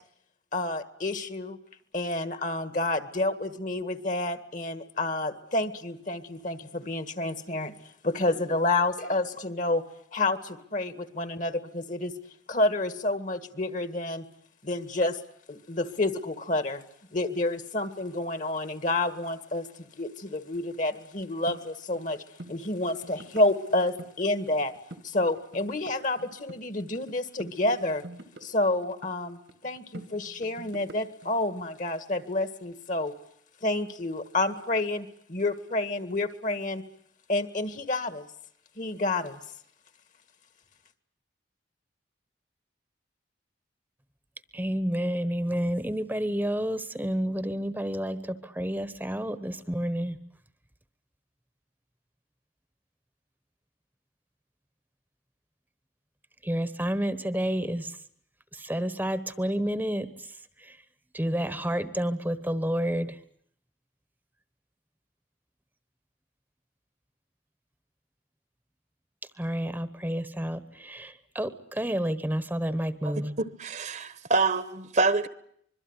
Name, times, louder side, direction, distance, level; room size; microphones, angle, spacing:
voice 1, 0.5-1.6 1.9-7.7 8.0-9.8 10.1-12.1 12.5-14.3 14.6-15.2 15.5-16.8 17.1-19.7 20.0-22.2 22.5-24.7 25.0-28.0 28.4-33.1 33.6-36.8 37.3-38.3 38.8-39.4, left 2 dB, 45° left, 1.9 m, -29 dB
sound 1, 21.5-21.6 22.0-22.1 22.4-22.6 22.9-24.1 24.5-25.1 25.4-27.1 27.4-29.2 29.5-31.3, right 1 dB, 75° right, 1.9 m, -46 dB
voice 2, 44.5-50.2 56.4-58.0 58.5-60.8 61.1-63.2 69.4-73.3, equal, 10° right, 1.1 m, -30 dB
voice 3, 73.2-75.3, right 3 dB, 40° right, 1.1 m, -26 dB
25.0 x 22.5 x 9.8 m
head